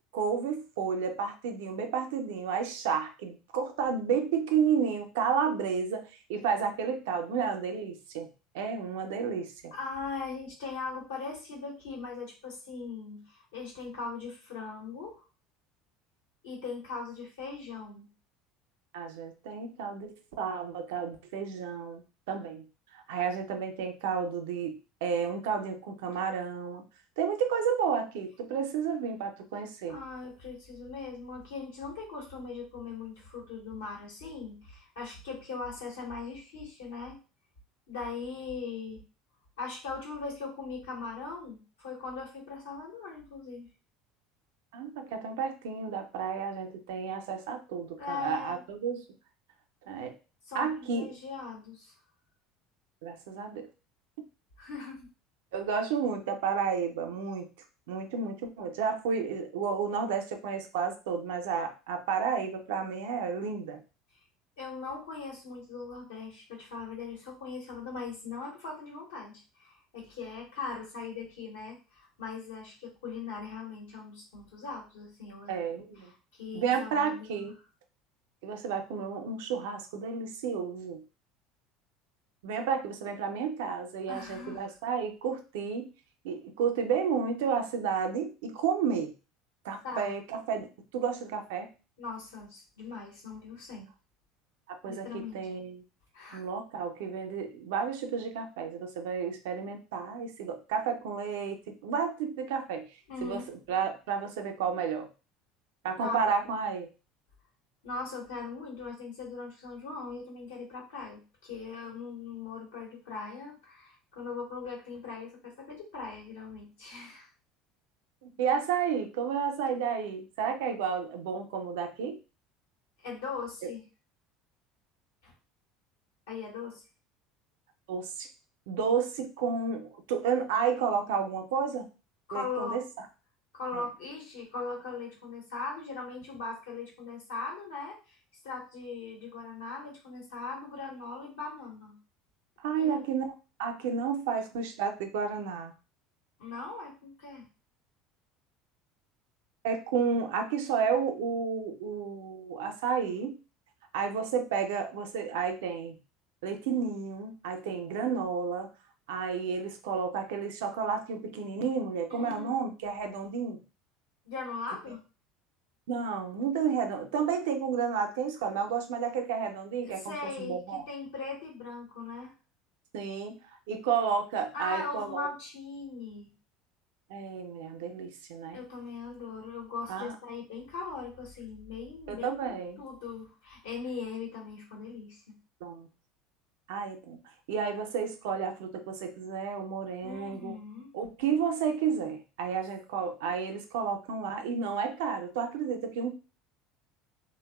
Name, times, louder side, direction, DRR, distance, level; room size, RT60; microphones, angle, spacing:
voice 1, 0.1-8.3 8.5-9.7 18.9-22.0 22.3-22.6 22.9-26.8 27.2-30.0 44.7-49.0 49.9-50.1 50.5-51.1 53.0-53.7 55.5-57.5 57.9-63.8 75.5-76.1 76.5-77.5 78.4-81.0 82.4-85.9 86.2-89.1 89.6-90.7 90.9-91.7 94.7-95.8 96.3-102.9 103.2-105.1 105.8-106.9 118.2-122.2 127.9-128.3 128.7-131.9 132.3-132.8 133.7-133.8 142.6-143.3 143.6-145.7 149.6-153.4 153.9-155.9 156.4-158.7 159.1-163.6 165.9-170.8 172.9-173.4 173.7-175.3 177.1-178.6 179.9-180.2 182.1-182.8 185.6-185.9 186.7-187.2 187.5-190.5 190.9-196.1, right 6 dB, 80° right, 6 dB, 0.4 m, -31 dB
voice 2, 9.7-15.2 16.4-18.1 29.9-37.2 37.9-39.0 39.6-43.7 48.0-48.6 50.5-51.9 54.6-55.1 64.6-75.6 76.0-76.1 76.4-77.4 84.1-84.6 89.8-90.1 92.0-93.9 94.9-95.5 96.1-96.4 103.1-103.5 106.0-106.6 107.8-117.3 123.0-123.8 125.2-125.3 126.3-126.8 132.3-132.8 133.5-138.2 138.4-142.0 142.8-143.0 146.4-147.5 162.1-162.6 164.2-165.0 169.8-172.3 174.5-176.3 178.5-185.4 190.0-190.9, left 4 dB, 85° left, -1 dB, 1.0 m, -40 dB
2.7 x 2.1 x 2.2 m, 0.32 s
hypercardioid pair, 80°, 0 cm